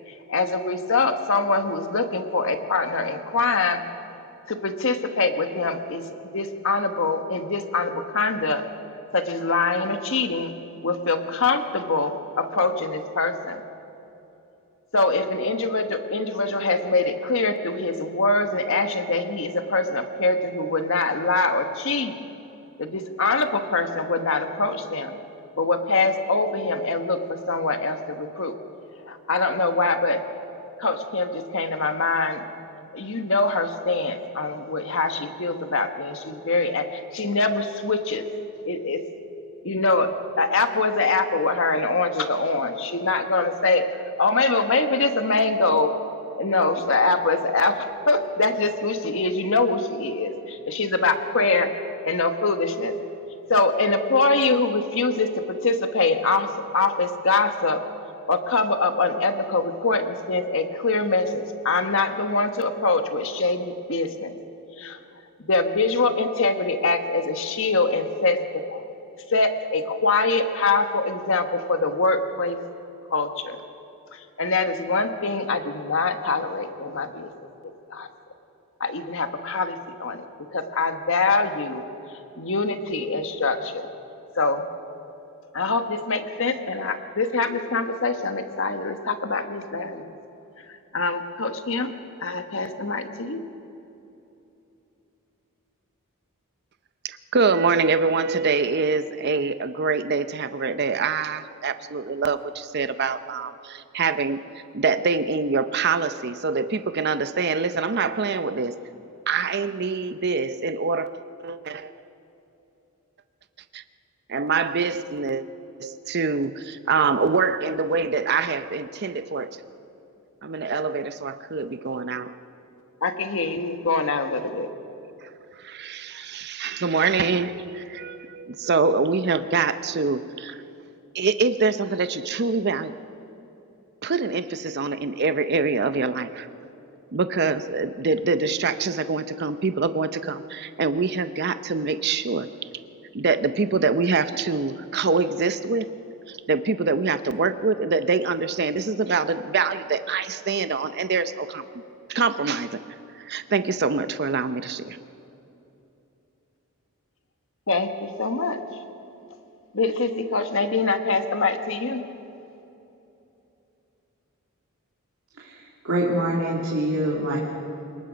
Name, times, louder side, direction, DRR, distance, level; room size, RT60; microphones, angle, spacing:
voice 1, 0.1-3.8 4.5-8.7 9.1-10.6 10.8-13.6 14.9-22.2 22.8-25.2 25.6-28.6 29.1-30.2 30.8-32.4 32.9-38.3 38.6-39.0 39.6-40.1 40.4-43.9 44.2-46.0 46.3-51.8 52.0-52.9 53.5-57.8 58.3-64.4 64.8-65.0 65.4-68.8 69.3-72.6 73.1-73.6 74.1-77.3 77.9-78.1 78.8-80.2 80.5-81.8 82.4-83.9 84.4-84.6 85.5-90.0 90.9-91.9 92.2-93.4 123.0-124.7 157.7-158.6 159.7-162.0, left 3 dB, 60° left, 8 dB, 1.3 m, -24 dB
voice 2, 97.0-104.4 104.7-108.8 109.3-111.9 113.7-113.8 114.3-115.4 115.8-119.5 120.4-122.3 125.6-130.6 131.1-132.9 134.0-136.5 137.1-142.5 143.1-145.9 146.3-151.6 152.1-152.8 153.2-155.0, right 4 dB, 50° right, 12 dB, 0.6 m, -24 dB
voice 3, 165.4-167.4, right 1 dB, 70° right, -4 dB, 2.6 m, -25 dB
28.0 x 19.0 x 5.1 m, 2.9 s
head